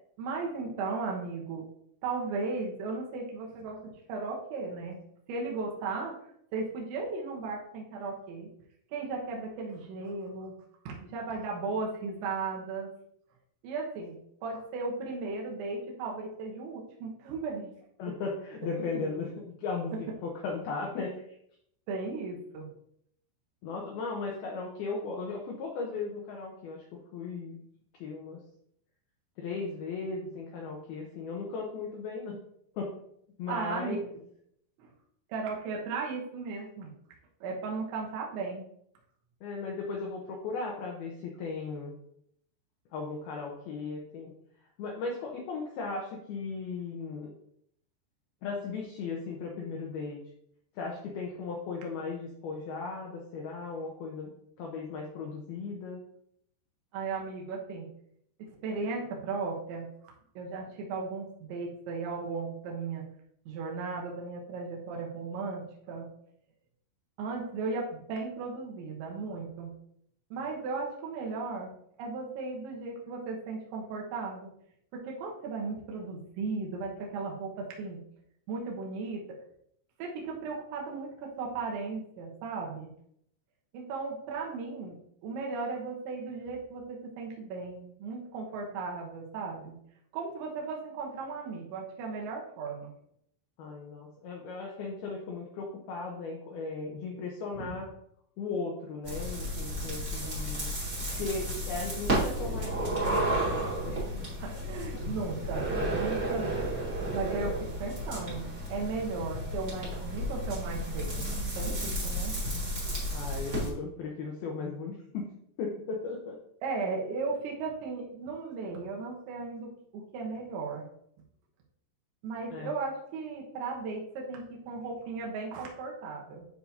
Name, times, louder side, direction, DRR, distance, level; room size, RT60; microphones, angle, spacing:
voice 1, 0.2-1.7 2.0-5.0 5.3-6.1 6.5-8.5 8.9-10.6 10.9-12.9 13.6-17.7 18.1-18.2 18.8-19.1 21.9-22.7 33.5-34.1 34.8-34.9 35.3-36.9 37.4-38.7 56.9-57.9 58.4-59.9 60.4-63.0 63.5-66.1 67.2-69.7 70.3-71.7 72.0-74.5 74.9-78.0 78.5-79.4 80.0-82.9 83.7-89.8 90.1-92.9 97.5-97.7 104.4-106.6 107.1-111.3 111.6-112.4 116.6-120.8 122.2-126.5, right 4 dB, 75° right, -1 dB, 3.4 m, -36 dB
voice 2, 18.0-19.9 20.2-21.4 23.6-26.8 27.1-27.6 28.0-28.4 29.4-32.4 32.8-32.9 33.4-34.0 39.4-41.9 42.9-44.3 44.8-47.3 48.4-50.2 50.8-56.0 93.6-97.9 98.4-100.7 101.1-104.5 104.9-105.0 105.8-105.9 106.3-106.4 113.1-115.3 115.6-116.4 122.5-122.7, left 4 dB, 90° left, 0 dB, 2.2 m, -37 dB
sound 1, 99.0-113.7, right 1 dB, 30° right, 1.3 m, -32 dB
11.0 x 4.8 x 2.7 m, 0.71 s
omnidirectional pair, 5.7 m